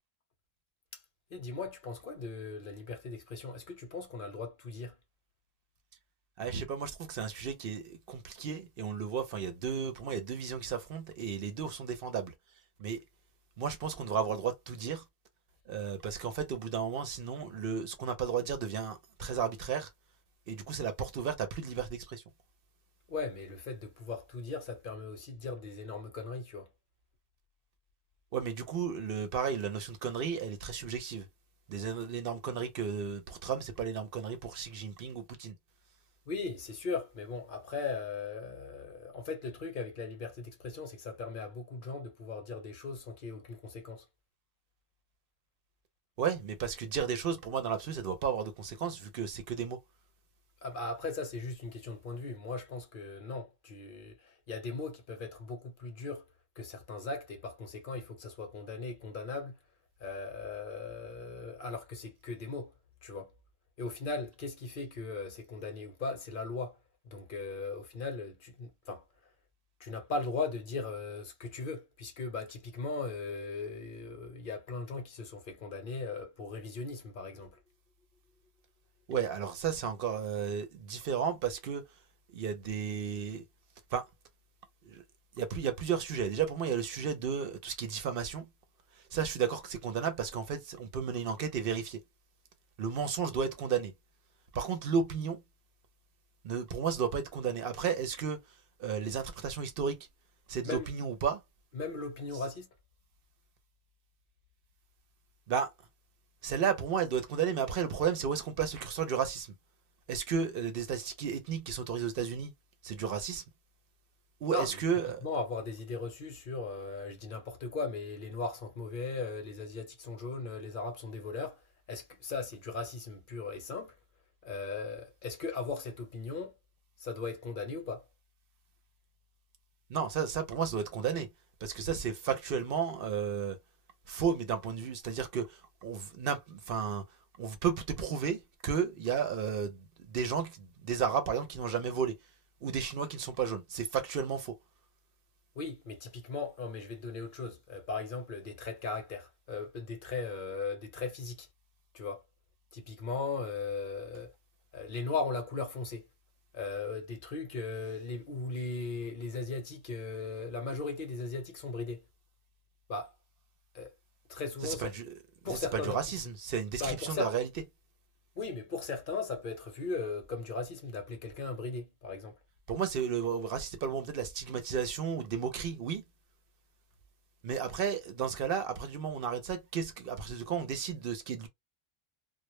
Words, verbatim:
Et dis-moi, tu penses quoi de la liberté d'expression? Est-ce que tu penses qu'on a le droit de tout dire? Ah, je sais pas, moi je trouve que c'est un sujet qui est compliqué et on le voit, enfin il y a deux, pour moi il y a deux visions qui s'affrontent et les deux sont défendables. Mais moi je pense qu'on devrait avoir le droit de tout dire euh, parce qu'en fait au bout d'un moment sinon le, ce qu'on n'a pas le droit de dire devient très arbitraire et du coup c'est la porte ouverte à plus de liberté d'expression. Ouais, mais le fait de pouvoir tout dire, ça te permet aussi de dire des énormes conneries, tu vois. Ouais mais du coup le pareil la notion de connerie elle est très subjective. Des énormes conneries que pour Trump c'est pas l'énorme connerie pour Xi Jinping ou Poutine. Oui, c'est sûr, mais bon, après, euh, en fait, le truc avec la liberté d'expression, c'est que ça permet à beaucoup de gens de pouvoir dire des choses sans qu'il y ait aucune conséquence. Ouais mais parce que dire des choses pour moi dans l'absolu ça doit pas avoir de conséquences vu que c'est que des mots. Ah bah après, ça, c'est juste une question de point de vue. Moi, je pense que non. Tu... Il y a des mots qui peuvent être beaucoup plus durs que certains actes, et par conséquent, il faut que ça soit condamné et condamnable, euh, alors que c'est que des mots, tu vois. Et au final, qu'est-ce qui fait que euh, c'est condamné ou pas? C'est la loi. Donc, euh, au final, tu, enfin, tu n'as pas le droit de dire euh, ce que tu veux, puisque bah, typiquement, euh, il y a plein de gens qui se sont fait condamner euh, pour révisionnisme, par exemple. Ouais alors ça c'est encore euh, différent parce que il y a des... Enfin, il y, a plus- il y a plusieurs sujets. Déjà pour moi il y a le sujet de tout ce qui est diffamation. Ça je suis d'accord que c'est condamnable parce qu'en fait on peut mener une enquête et vérifier. Le mensonge doit être condamné. Par contre l'opinion, ne- pour moi ça doit pas être condamné. Après est-ce que euh, les interprétations historiques c'est de Même, l'opinion ou pas? même l'opinion raciste. Bah celle-là pour moi elle doit être condamnée mais après le problème c'est où est-ce qu'on place le curseur du racisme. Est-ce que euh, des statistiques ethniques qui sont autorisées aux États-Unis c'est du racisme? Ou Non, est-ce mais que euh, typiquement avoir des idées reçues sur, euh, je dis n'importe quoi, mais les Noirs sentent mauvais, euh, les Asiatiques sont jaunes, euh, les Arabes sont des voleurs. Est-ce que ça, c'est du racisme pur et simple? Euh, Est-ce que avoir cette opinion, ça doit être condamné ou pas? non ça, ça pour moi ça doit être condamné parce que ça c'est factuellement euh, faux mais d'un point de vue c'est à dire que on, enfin, on peut te prouver qu'il y a euh, des gens des arabes par exemple qui n'ont jamais volé ou des chinois qui ne sont pas jaunes c'est factuellement faux. Oui, mais typiquement, non, mais je vais te donner autre chose. Euh, par exemple, des traits de caractère, euh, des traits, euh, des traits physiques, tu vois. Typiquement, euh, euh, les Noirs ont la couleur foncée. Euh, des trucs euh, les, où les, les Asiatiques, euh, la majorité des Asiatiques sont bridés. Bah, euh, très Ça souvent, c'est pas ça, du ça, pour c'est pas du certains, racisme c'est une bah, pour description de la certains, réalité. oui, mais pour certains, ça peut être vu euh, comme du racisme d'appeler quelqu'un un bridé, par exemple. Pour moi c'est le racisme c'est pas le bon peut-être la stigmatisation ou des moqueries oui. Mais après dans ce cas-là après du moment où on arrête ça qu'est-ce que, à partir de quand on décide de ce qui est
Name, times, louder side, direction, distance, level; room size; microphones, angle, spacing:
voice 1, 1.3-5.0 23.1-26.7 36.3-44.0 50.6-56.3 56.6-59.6 60.0-62.7 63.0-63.3 63.8-66.8 67.1-69.0 69.8-77.6 100.6-100.9 101.7-102.7 114.5-114.8 115.2-121.6 121.9-123.9 124.4-126.5 127.0-128.0 145.6-151.5 151.9-152.2 152.7-154.3 154.7-156.1 156.5-162.0 162.9-163.1 163.7-163.9 164.3-164.9 165.4-166.0 166.8-167.3 168.4-172.4, left 4 dB, 60° left, 0.8 m, -38 dB
voice 2, 6.4-12.3 12.8-13.0 13.6-15.0 15.7-19.9 20.5-22.2 28.3-31.3 31.7-35.6 46.2-49.8 79.1-81.8 82.3-83.4 83.9-84.1 84.8-85.0 85.4-88.5 89.1-92.0 92.8-93.9 94.5-95.4 96.4-98.4 98.8-100.0 100.5-101.4 105.5-105.7 106.4-109.5 110.1-112.5 112.8-113.4 114.4-115.3 129.9-131.3 131.6-133.6 134.1-137.0 137.4-142.2 142.6-144.6 164.6-165.1 165.4-167.5 172.7-176.0 177.4-181.5, right 7 dB, 65° right, 0.7 m, -33 dB
2.1 x 2.1 x 2.9 m
omnidirectional pair, 1.0 m